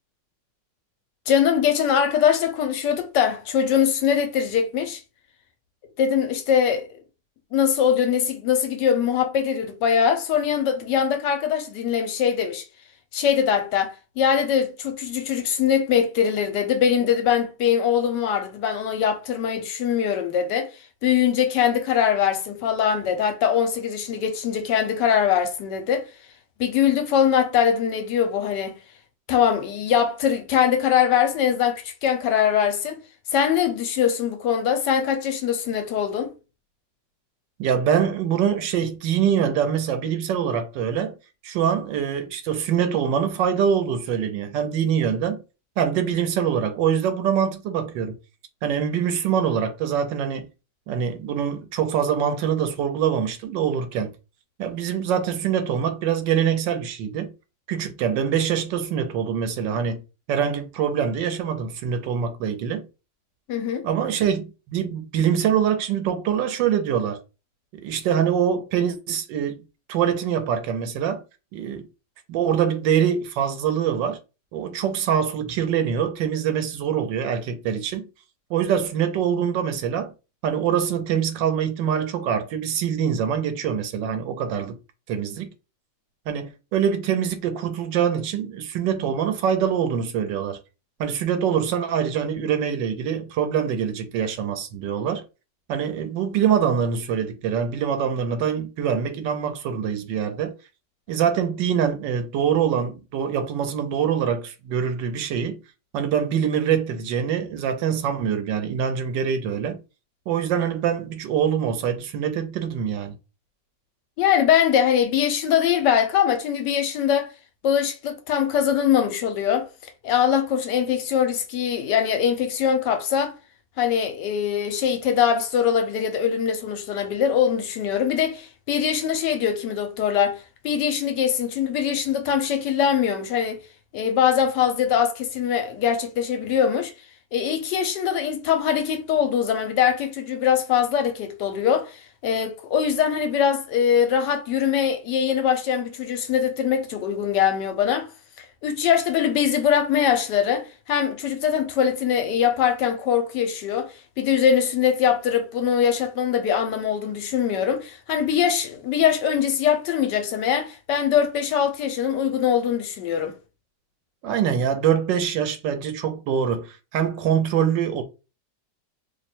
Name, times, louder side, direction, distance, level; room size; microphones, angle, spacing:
voice 1, 1.3-5.0 6.0-6.9 7.5-12.6 13.1-20.7 21.0-26.1 26.6-28.7 29.3-33.0 33.3-36.3 63.5-63.9 114.2-117.3 117.6-119.7 120.0-123.4 123.8-133.6 133.9-136.9 137.3-148.1 148.6-163.4, left 8 dB, 75° left, 1.1 m, -22 dB
voice 2, 37.6-41.2 41.4-45.4 45.8-48.2 48.6-50.5 50.9-54.1 54.6-57.3 57.7-60.0 60.3-62.9 63.8-67.2 67.7-69.6 69.9-71.2 71.5-71.9 72.3-74.2 74.5-78.1 78.5-80.1 80.4-84.8 85.1-85.5 86.3-90.6 91.0-95.2 95.7-100.5 101.1-105.6 105.9-109.8 110.3-113.2 164.2-168.0, right 8 dB, 85° right, 1.4 m, -24 dB
3.1 x 2.1 x 4.2 m
omnidirectional pair, 1.9 m